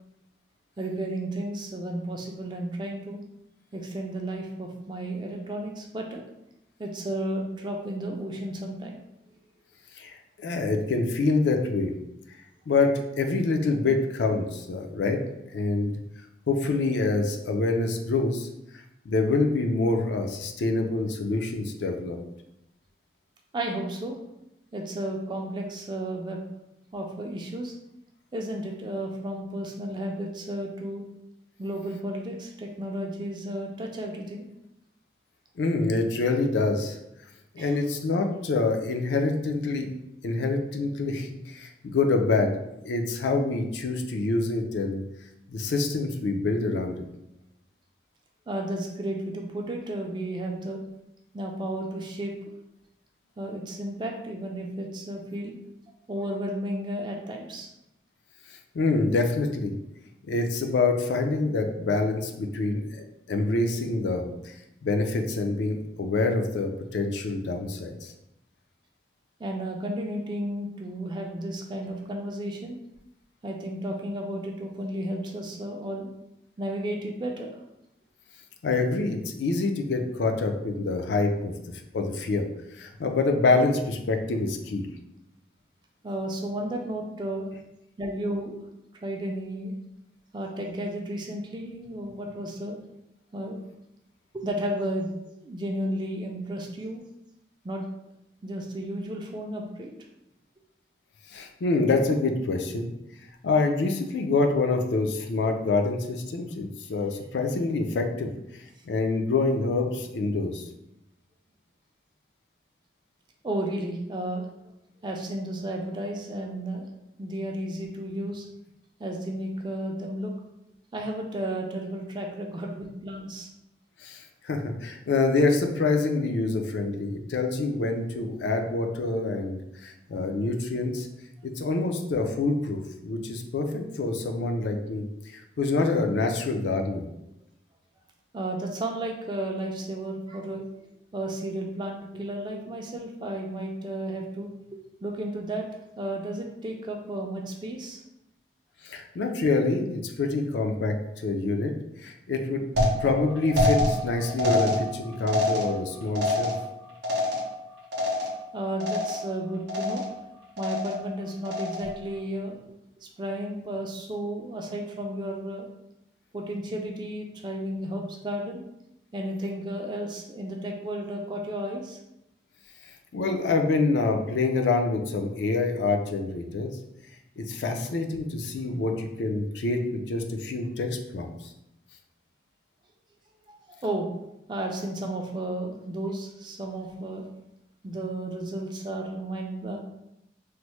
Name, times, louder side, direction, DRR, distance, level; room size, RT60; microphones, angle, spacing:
voice 1, 0.8-3.2 3.7-6.2 6.8-9.0 23.5-24.2 24.7-26.4 26.9-27.7 28.3-31.0 31.6-34.5 37.6-37.8 48.5-50.8 51.3-52.3 53.4-55.6 56.1-57.7 69.4-72.8 73.4-76.1 76.6-77.6 86.0-87.5 88.0-88.6 89.0-89.7 90.3-92.8 93.3-93.6 94.3-97.0 97.6-97.8 98.4-99.9 113.4-114.7 115.0-116.9 117.2-118.5 119.0-120.3 120.9-123.5 130.1-130.2 138.3-140.7 141.1-144.5 145.0-145.6 146.0-148.0 158.5-160.0 160.6-162.6 163.0-165.7 166.3-168.6 169.1-172.0 183.5-184.1 184.5-187.3 187.8-189.8, right 1 dB, 25° right, 2 dB, 0.3 m, -33 dB
voice 2, 10.0-11.9 12.7-12.9 13.2-15.2 15.5-15.9 16.5-18.5 19.1-22.2 35.6-37.0 37.5-39.9 40.2-42.5 42.8-45.0 45.5-47.0 58.7-59.7 60.2-64.5 64.8-68.1 78.6-82.5 82.7-84.9 101.3-102.9 103.4-108.3 108.9-110.6 124.0-131.1 131.4-137.1 148.8-151.7 152.0-152.6 153.0-156.5 173.1-176.7 177.4-181.3, left 3 dB, 80° left, 4 dB, 0.4 m, -26 dB
sound 1, 152.8-158.5 158.8-159.4 159.7-160.2 160.6-161.1 161.5-162.0, left 1 dB, 80° right, 0.5 m, -27 dB
3.1 x 2.0 x 3.0 m, 0.86 s
head